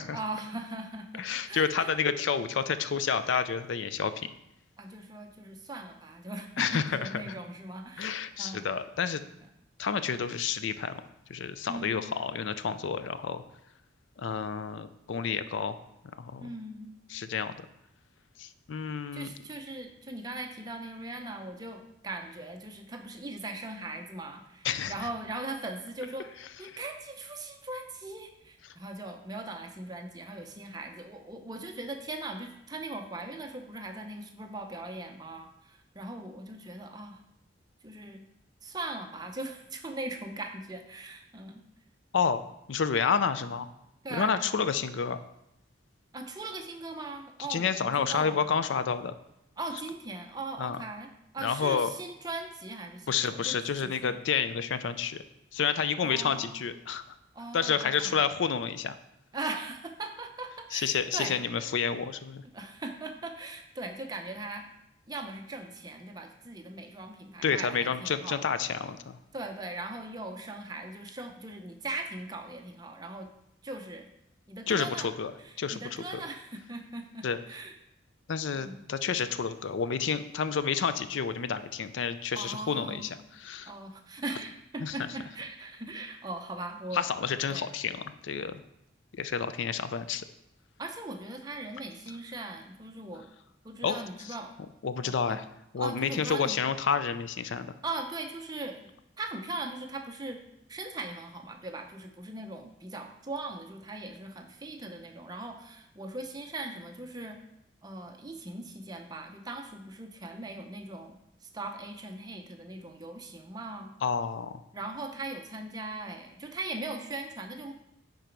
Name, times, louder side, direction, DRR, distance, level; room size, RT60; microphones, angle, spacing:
voice 1, 0.1-1.9 4.8-8.7 11.7-12.1 16.4-17.0 19.1-37.2 37.8-38.2 38.6-41.6 44.0-44.5 46.1-48.4 49.6-54.2 56.0-56.6 57.3-58.2 59.3-61.4 62.4-64.7 65.1-68.6 69.3-73.3 73.6-74.1 74.5-75.1 75.4-77.7 78.5-78.8 82.3-83.1 83.7-87.7 90.8-93.3 93.6-94.5 95.0-95.4 95.8-96.6 97.8-98.9 99.2-100.4 100.7-107.4 107.8-113.9 114.7-117.7, right 2 dB, 20° right, 4 dB, 0.6 m, -40 dB
voice 2, 1.2-4.3 6.6-7.3 8.0-9.2 9.8-10.9 11.3-13.4 14.2-15.8 16.2-16.5 17.1-17.5 18.4-19.3 24.6-24.9 42.1-42.4 42.7-43.7 44.1-45.2 47.5-49.1 50.6-50.8 51.4-51.9 53.1-55.2 55.5-57.0 57.5-58.9 60.7-62.4 67.4-69.2 74.7-75.3 75.6-75.8 76.1-76.2 77.2-77.4 78.3-83.7 84.8-84.9 86.9-88.6 89.1-90.2 93.8-94.0 94.8-95.4 95.7-97.7 114.0-114.6, left 6 dB, 80° left, 12 dB, 0.4 m, -29 dB
10.0 x 3.9 x 4.5 m, 0.83 s
head